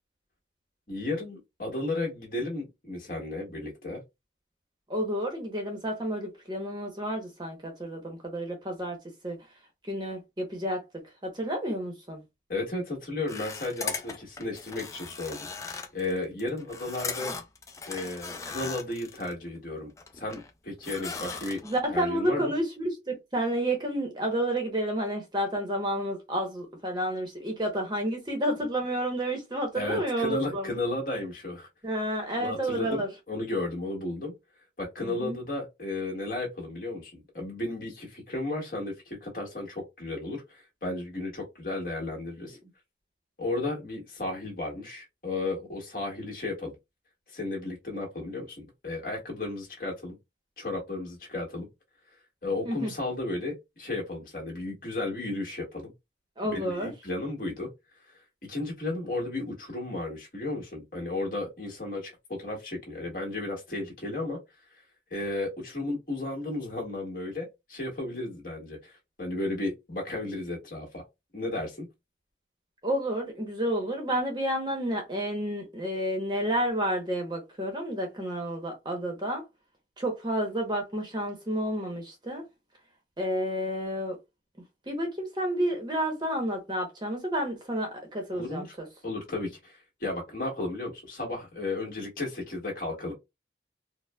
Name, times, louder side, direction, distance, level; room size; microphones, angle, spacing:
voice 1, 0.9-4.0 12.5-15.4 15.9-17.4 17.9-19.9 20.1-21.6 21.9-22.5 29.7-31.7 32.4-34.3 34.8-42.6 43.4-46.7 47.3-50.2 50.6-51.7 52.4-55.9 56.4-57.7 58.4-64.4 65.1-68.9 69.2-71.0 71.3-71.9 88.3-88.7 89.0-93.2, left 2 dB, 50° left, 1.5 m, -34 dB
voice 2, 4.9-9.0 9.2-9.4 9.9-12.2 21.6-30.8 31.8-33.1 35.0-35.4 52.6-52.9 56.4-56.9 72.8-79.4 80.0-82.4 83.2-84.2 84.9-88.9, right 1 dB, 25° right, 0.8 m, -30 dB
sound 1, 13.3-19.3 19.7-20.5 20.8-21.8, left 5 dB, 15° left, 0.4 m, -38 dB
4.3 x 2.1 x 2.2 m
head